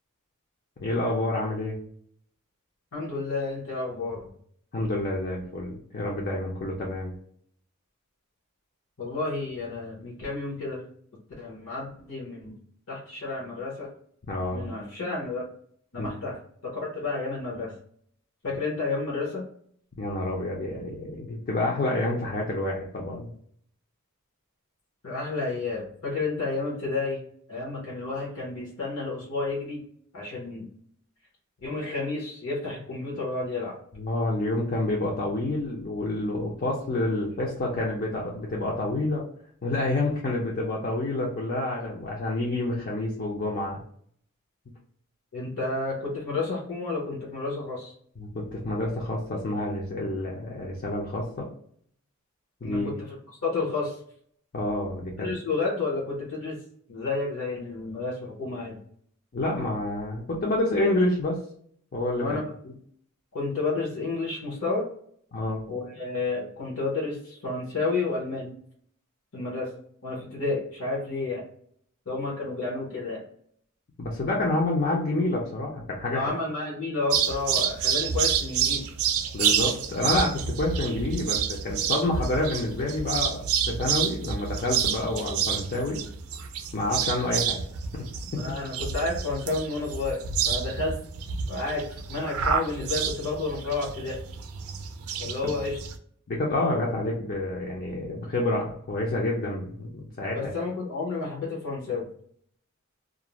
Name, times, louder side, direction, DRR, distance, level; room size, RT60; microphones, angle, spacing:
voice 1, 0.8-1.8 4.7-7.1 14.3-14.7 16.0-16.1 20.0-23.3 34.0-39.2 39.6-43.8 48.2-51.5 52.6-52.9 54.5-55.3 59.3-61.4 61.9-62.3 62.7-62.8 65.3-65.6 74.0-76.3 79.3-86.0 86.7-87.6 87.9-88.0 96.3-100.5, left 2 dB, 45° left, -2 dB, 0.5 m, -28 dB
voice 2, 2.9-4.3 9.0-10.8 11.4-12.6 12.9-13.9 14.5-15.5 15.9-17.7 18.4-19.4 25.0-27.2 27.5-29.8 30.1-30.7 31.6-33.7 45.3-47.9 52.6-52.9 53.4-54.0 55.2-56.6 56.9-58.8 62.2-62.4 63.3-64.9 65.7-68.5 69.3-69.7 70.0-71.4 72.1-73.2 76.1-78.9 88.3-91.0 91.5-94.2 95.2-95.8 100.3-102.1, left 3 dB, 75° left, -5 dB, 0.9 m, -31 dB
sound 1, 77.1-96.0, right 7 dB, 80° right, 0.4 m, -29 dB
2.5 x 2.0 x 2.9 m, 0.63 s
head